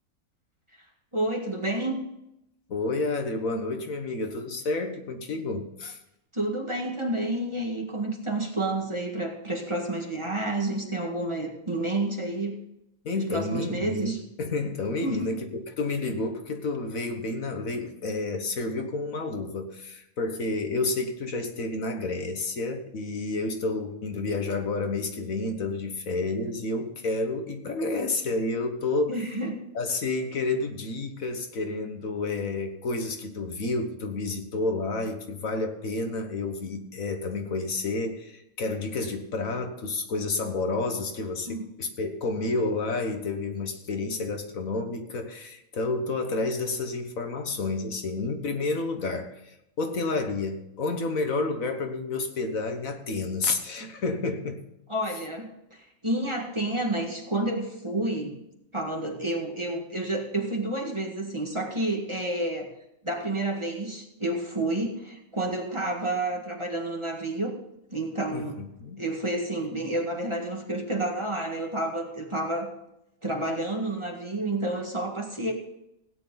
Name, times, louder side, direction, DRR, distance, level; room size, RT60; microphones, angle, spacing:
voice 1, 1.1-2.0 6.3-12.6 13.1-14.2 15.0-15.3 29.1-29.6 41.5-41.7 54.9-58.4 58.7-62.7 63.0-67.6 67.9-68.6 69.0-72.7 73.2-75.5, right 1 dB, 20° right, 1 dB, 1.8 m, -30 dB
voice 2, 2.7-6.0 13.0-29.2 29.7-54.6 68.3-69.0, left 3 dB, 70° left, 5 dB, 1.7 m, -30 dB
17.0 x 9.7 x 4.0 m, 0.83 s
omnidirectional pair, 1.5 m